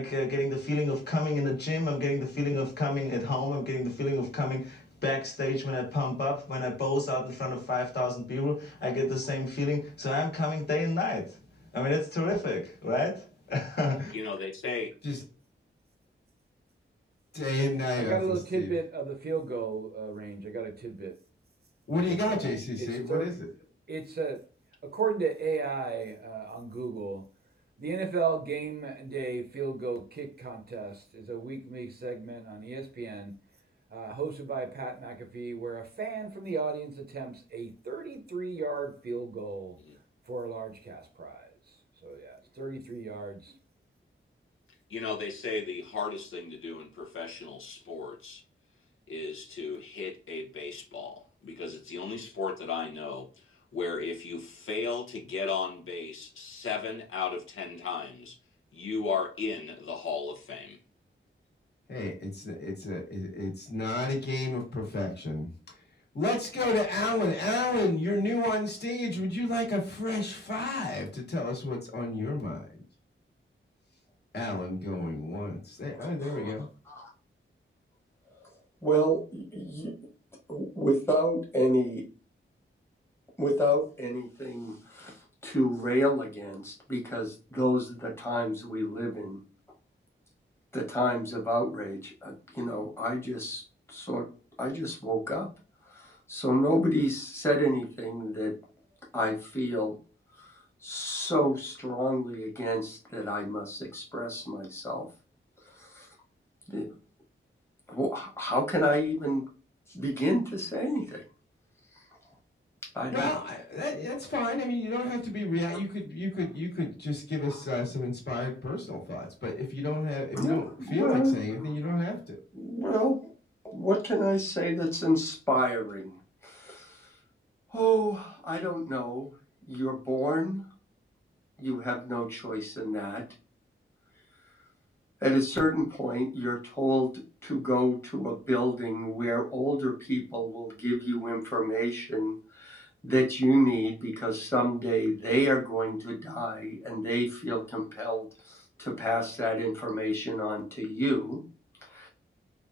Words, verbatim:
Uh, getting the feeling of coming in the gym, I'm getting the feeling of coming at home, I'm getting the feeling of coming backstage when I pump up, when I pose out in front of five thousand people, I get the same feeling. So I'm coming day and night. I mean, it's terrific, right? You know, they say... Just day and night. I got a little tidbit of the field goal uh, range. I got a tidbit. What do you got, J C C? It's, what is it? It's, a, according to A I uh, on Google, the N F L Game Day Field Goal Kick Contest is a weekly segment on E S P N uh, hosted by Pat McAfee, where a fan from the audience attempts a thirty-three yard field goal for a large cash prize. So yeah, it's thirty-three yards. You know, they say the hardest thing to do in professional sports is to hit a baseball, because it's the only sport that I know where if you fail to get on base seven out of ten times, you are in the Hall of Fame. Hey, it's a, it's a it's not a game of perfection. Let's go to Alan. Alan, you're new on stage. Would you like a fresh five to tell us what's on your mind? Alan going once. There, oh, there we go. Well, y- without any. without anything to rail against, because those are the times we live in, the times of outrage. Uh, you know, I just sort, I just woke up, so nobody's said anything that I feel so strongly against that I must express myself. It, well, how can I even begin to say anything? I know. Well, that, that's fine. I mean, you don't have to be react. You could, you could, you could just give us uh, some inspired personal thoughts. But if you don't have, if you don't feel well, like saying anything, you don't have to. Well, what can I say that's inspiring? Oh, I don't know. You're born. You have no choice in that. At a certain point, you're told to go to a building where older people will give you information that you need, because someday they are going to die and they feel compelled to pass that information on to you.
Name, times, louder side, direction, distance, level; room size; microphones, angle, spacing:
voice 1, 0.0-11.4 11.7-14.1 15.0-15.2 17.4-18.2 18.5-18.7 21.9-23.3 61.9-65.5 66.1-72.7 74.3-76.7 113.1-122.4, left 2 dB, 55° left, 1.2 m, -31 dB
voice 2, 14.1-14.9 39.9-40.0 44.9-48.4 49.1-53.3 53.7-58.3 58.7-60.8, left 5 dB, 80° left, 0.7 m, -35 dB
voice 3, 18.0-21.2 21.9-23.3 23.9-24.5 24.9-27.2 27.8-33.3 33.9-39.8 40.3-41.5 42.0-43.5, right 4 dB, 50° right, 0.7 m, -34 dB
voice 4, 75.9-77.1 78.8-79.9 80.5-82.0 83.4-85.2 85.4-89.4 90.7-93.6 93.9-94.2 94.6-95.5 95.9-98.5 99.1-99.9 100.4-100.5 100.8-105.1 105.7-106.1 106.7-106.8 107.9-109.4 109.9-111.2 112.9-113.3 120.3-122.0 122.5-123.2 123.6-126.2 126.4-127.1 127.7-129.3 129.7-130.6 131.6-133.2 135.2-137.1 137.4-151.4 151.9-152.1, equal, 10° left, 1.1 m, -29 dB
3.4 x 2.4 x 2.6 m
wide cardioid pair, 135°, 21 cm